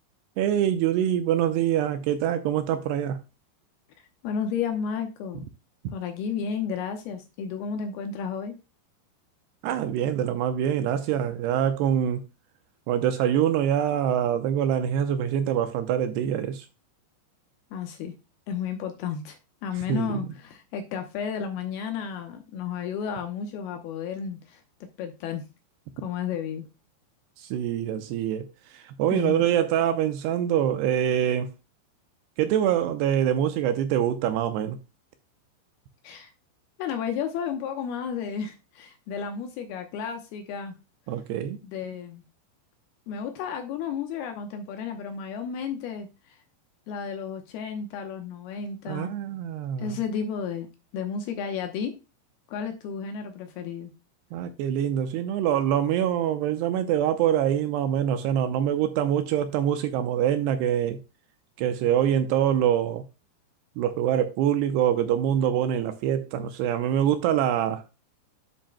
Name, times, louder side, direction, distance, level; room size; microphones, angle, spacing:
voice 1, 0.4-3.2 9.6-12.2 12.9-16.7 19.9-20.3 27.4-28.5 28.7-31.5 32.4-34.8 41.1-41.6 48.9-50.0 54.3-61.0 61.6-63.0 63.8-67.8, right 10 dB, 85° right, 2.5 m, -25 dB
voice 2, 4.0-5.5 5.9-8.5 17.7-18.1 18.5-24.6 25.0-25.4 26.0-26.7 29.1-29.4 36.0-36.3 36.8-40.7 41.6-42.2 43.1-46.4 46.9-49.2 49.8-50.7 50.9-51.9 52.5-53.9, left 7 dB, 75° left, 2.5 m, -32 dB
10.0 x 7.3 x 2.2 m
omnidirectional pair, 5.2 m